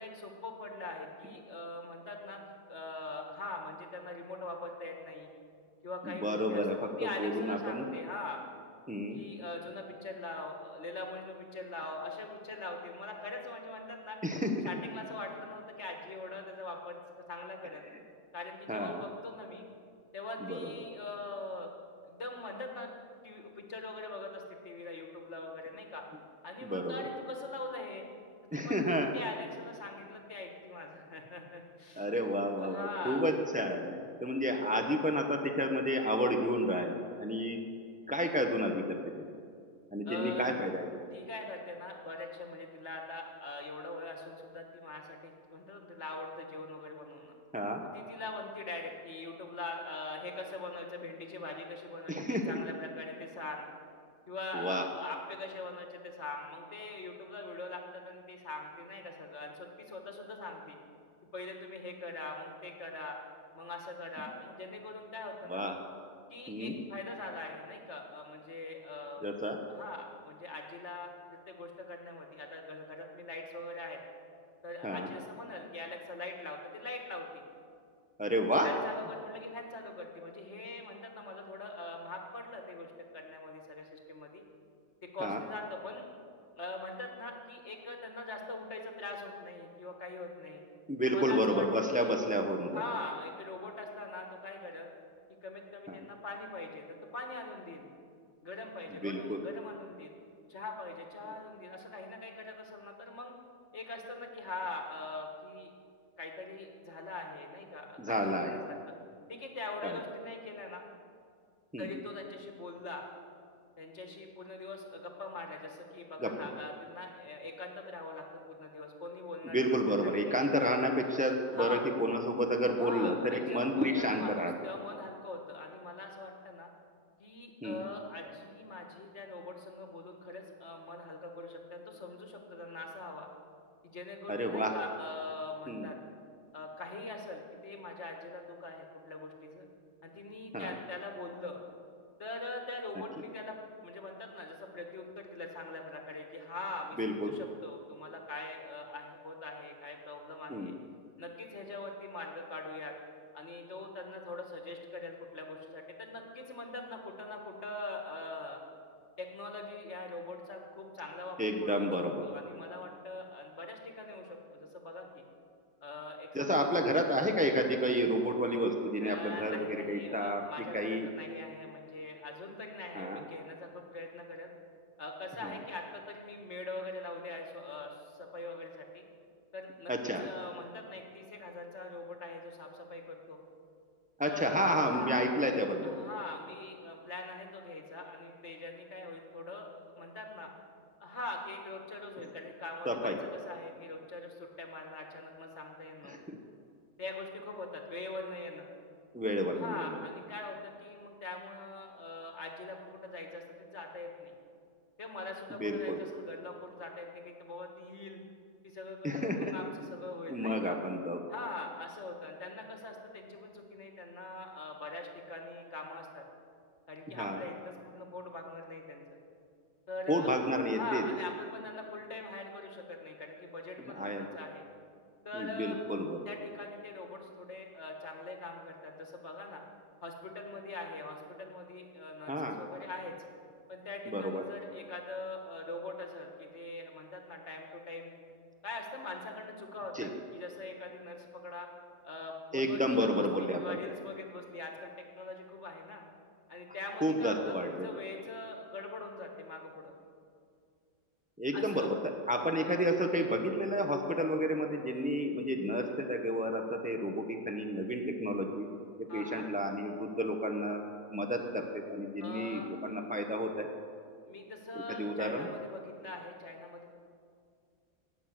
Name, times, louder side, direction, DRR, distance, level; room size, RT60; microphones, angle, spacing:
voice 1, 0.0-2.4 2.7-5.3 5.8-8.4 9.1-14.2 14.6-17.0 17.3-17.8 18.3-19.7 20.1-21.7 22.1-22.9 23.2-26.0 26.4-28.1 28.4-28.8 29.1-32.1 32.6-33.2 40.1-40.5 41.1-47.3 47.9-53.7 54.3-60.8 61.3-63.2 63.5-65.7 66.3-69.3 69.7-74.0 74.6-77.4 78.6-84.4 85.0-86.1 86.6-90.6 91.0-91.6 92.0-92.2 92.7-94.9 95.4-97.9 98.4-100.1 100.5-103.3 103.7-105.7 106.2-108.8 109.3-110.8 111.8-113.0 113.8-119.8 120.0-120.4 121.5-121.9 122.8-126.7 127.2-133.3 133.8-136.0 136.5-139.6 140.0-141.6 142.2-143.6 143.8-150.7 151.2-152.9 153.3-158.6 159.2-162.0 162.2-165.2 165.8-166.9 169.0-174.5 175.0-179.1 179.5-183.4 184.3-185.2 185.8-190.5 191.0-196.2 197.0-198.7 199.5-204.3 205.0-208.2 208.6-210.8 211.3-216.2 216.9-219.0 219.9-220.3 220.7-224.6 225.3-225.8 226.3-229.6 230.0-233.1 233.7-238.1 238.6-241.7 242.0-246.0 246.5-249.9 251.5-251.9 259.1-259.5 262.2-262.8 264.3-266.9, left 3 dB, 50° left, 3 dB, 1.9 m, -43 dB
voice 2, 6.0-7.8 8.9-9.2 14.2-14.7 18.7-19.0 20.5-20.7 26.6-27.0 28.5-29.1 32.0-37.6 38.1-39.3 39.9-40.9 47.5-47.8 52.1-52.5 54.5-54.8 65.5-65.8 66.5-66.8 69.2-69.6 74.8-75.1 78.2-78.7 85.2-85.4 90.9-92.8 95.9-96.0 99.0-99.5 108.0-108.5 109.8-110.0 111.7-112.0 116.2-116.3 119.4-124.5 127.6-127.8 134.3-134.7 135.7-135.9 140.5-140.7 142.9-143.0 147.0-147.4 150.5-150.8 161.4-162.2 166.3-171.1 172.9-173.2 175.4-175.5 179.9-180.3 184.2-186.0 192.8-193.2 196.0-196.4 199.1-199.9 205.6-206.0 209.0-209.5 210.3-211.2 217.1-217.4 220.1-221.0 223.8-224.3 225.3-226.2 232.3-232.6 234.1-234.4 239.9-240.1 242.5-243.8 247.0-247.9 251.4-258.7 259.0-260.8 261.1-263.7 264.9-265.5, equal, 5° right, 3 dB, 1.0 m, -31 dB
18.5 x 6.6 x 7.7 m, 2.2 s
omnidirectional pair, 1.5 m